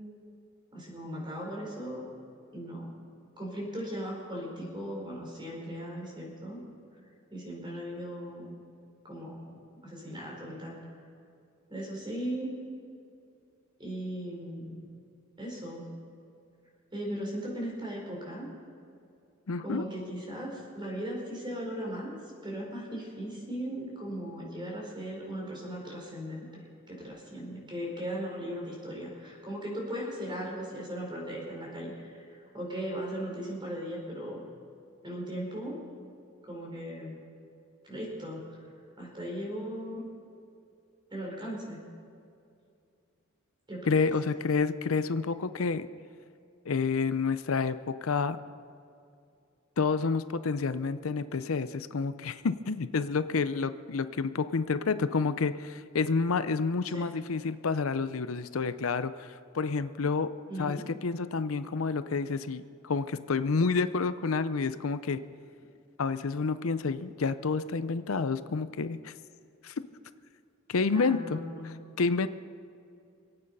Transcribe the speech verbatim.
así como matado por eso, no. Conflictos ya más políticos, bueno, siempre hay, ¿cierto? Y siempre han habido como asesinatos y tal. Eso sí, y eso. Eh, pero siento que en esta época, como Ujú. que quizás la vida sí se valora más, pero es más difícil como llegar a ser una persona trascendente, que trasciende, que queda en los libros de historia. Como que tú puedes hacer algo así, hacer una protesta en la calle. Ok, vas a hacer noticia un par de días, pero en un tiempo, como que, listo, hasta ahí llegó el alcance. ¿Qué Cree, o opinas? sea, ¿crees, crees un poco que eh, en nuestra época todos somos potencialmente N P Cs? Es como que es lo que, lo, lo que un poco interpreto, como que es, ma- es mucho más Sí. difícil pasar a los libros de historia, claro. Por ejemplo, ¿sabes qué Ujú. pienso también como de lo que dices? Y como que estoy muy de acuerdo con algo y es como que a veces uno piensa y ya todo está inventado, es como que, ¿qué invento? Ah, ¿Qué invento?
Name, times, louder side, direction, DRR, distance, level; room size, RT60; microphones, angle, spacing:
voice 1, 0.7-2.0 2.5-2.9 3.4-6.6 7.3-8.5 9.0-10.7 11.7-12.5 13.8-14.9 15.4-15.9 16.9-18.5 19.6-22.1 22.4-26.5 26.9-34.4 35.0-35.8 36.4-37.2 37.8-38.6 39.0-40.0 41.1-41.8 43.7-44.0 56.9-57.1 60.5-60.9 70.9-71.6, equal, 25° right, -2 dB, 4.8 m, -38 dB
voice 2, 19.5-19.8 43.9-45.9 46.7-48.4 49.8-60.3 60.6-65.2 66.0-69.1 69.6-69.7 70.7-71.4 71.6-72.3, left 4 dB, 90° left, 13 dB, 0.6 m, -29 dB
26.5 x 8.9 x 5.4 m, 2.4 s
head